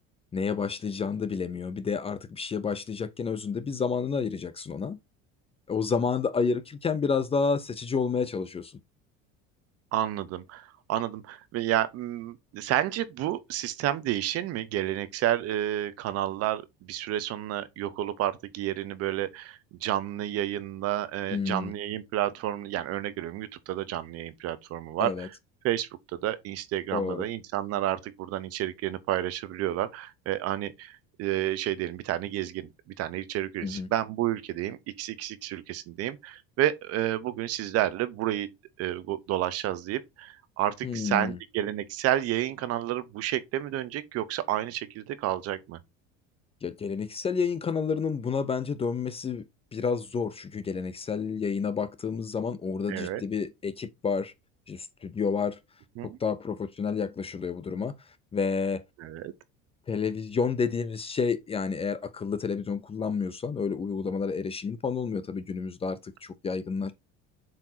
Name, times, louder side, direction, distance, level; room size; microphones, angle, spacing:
voice 1, 0.3-5.0 5.7-8.8 21.3-21.7 25.0-25.3 26.9-27.3 33.6-33.9 40.8-41.4 46.6-49.4 49.7-54.3 54.7-55.6 56.0-57.9 58.3-58.8 59.9-66.9, left 5 dB, 20° left, 0.5 m, -30 dB
voice 2, 9.9-25.3 25.6-32.7 33.0-38.5 38.8-45.8 52.9-53.2 56.0-56.2 59.0-59.3, right 13 dB, 55° right, 0.9 m, -30 dB
7.5 x 4.5 x 2.8 m
cardioid pair, 140°, 30 cm